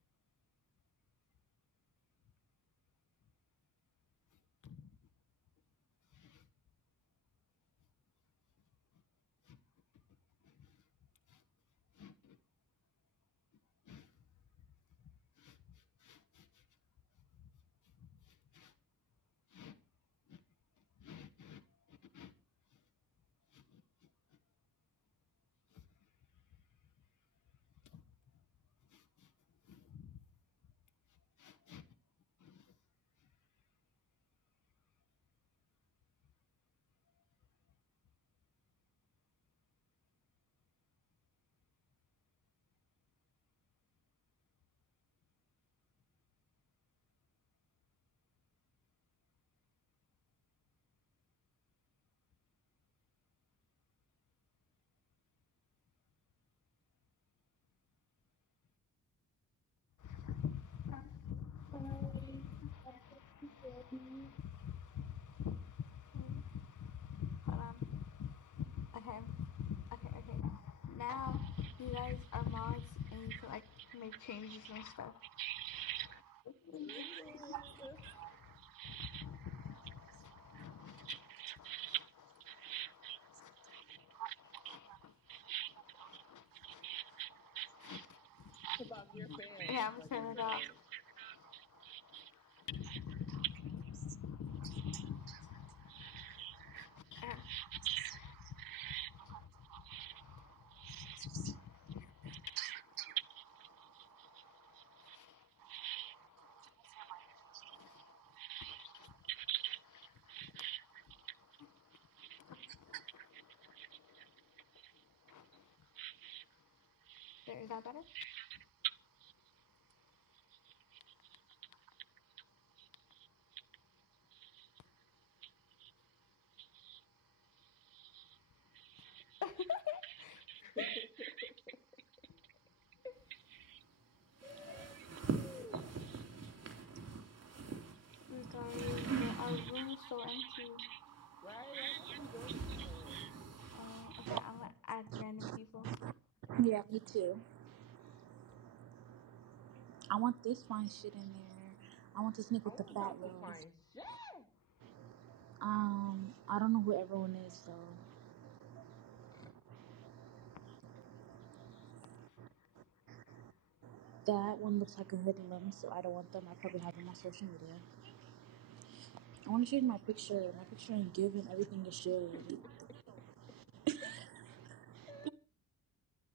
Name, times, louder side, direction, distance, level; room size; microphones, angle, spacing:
voice 1, 6.1-6.5 9.5-9.6 10.4-10.7 11.3-11.4 11.9-12.4 13.8-14.1 15.4-16.6 18.0-18.7 19.5-19.7 20.3-20.4 21.0-21.6 21.9-22.3 23.5-23.8 25.7-25.8 27.9-28.0 28.9-29.3 29.7-30.2 31.4-31.8 32.4-32.7 60.0-64.1 64.4-75.3 75.7-77.4 77.7-82.0 82.5-88.7 89.1-102.6 103.7-105.5 105.8-108.2 108.6-109.3 110.2-110.7 111.2-114.7 114.9-115.8 117.4-118.0 129.0-129.2 129.4-131.0 134.4-134.9 135.5-135.8 138.3-140.8 143.8-146.1 160.5-160.6 161.7-161.9 162.2-162.7 163.3-163.4, left 8 dB, 65° left, 1.3 m, -47 dB
voice 2, 61.7-62.5 62.8-64.4 76.7-78.0 88.8-90.1 90.3-90.7 96.2-96.3 107.4-107.5 130.7-131.1 131.4-131.5 133.0-133.5 134.4-135.0 135.3-135.9 141.4-143.3 146.4-146.7 152.6-154.5 159.3-159.5 172.3-172.4 174.0-174.1 174.5-174.6 175.1-175.3, left 1 dB, 10° left, 3.2 m, -52 dB
voice 3, 75.4-76.4 76.9-77.8 78.0-79.3 80.3-82.1 82.5-83.2 83.6-85.0 85.3-86.2 86.5-88.0 88.5-88.8 89.6-89.8 90.5-90.7 91.2-92.3 92.9-93.0 94.9-95.0 95.8-96.9 97.5-99.4 99.7-101.3 102.3-105.2 105.6-109.8 110.3-110.8 112.2-112.7 112.9-113.4 113.7-113.9 114.1-114.3 114.8-114.9 116.0-116.4 117.1-117.5 118.1-118.5 118.8-118.9 119.2-119.3 122.8-122.9 124.3-124.7 125.8-125.9 126.6-127.0 127.9-128.3 128.7-129.4 130.5-131.5 133.6-133.8 134.9-135.1 137.8-137.9 138.8-139.0 139.2-141.4 141.7-142.2 142.8-144.4 145.1-145.6 145.8-146.1 146.5-153.5 154.8-162.5 162.8-163.5 163.8-172.6 173.1-174.2 174.6-175.3, right 14 dB, 80° right, 0.7 m, -43 dB
sound 1, 134.4-140.0 141.1-144.6, right 4 dB, 50° right, 3.8 m, -44 dB
26.5 x 12.5 x 3.1 m
cardioid pair, 90°, 33 cm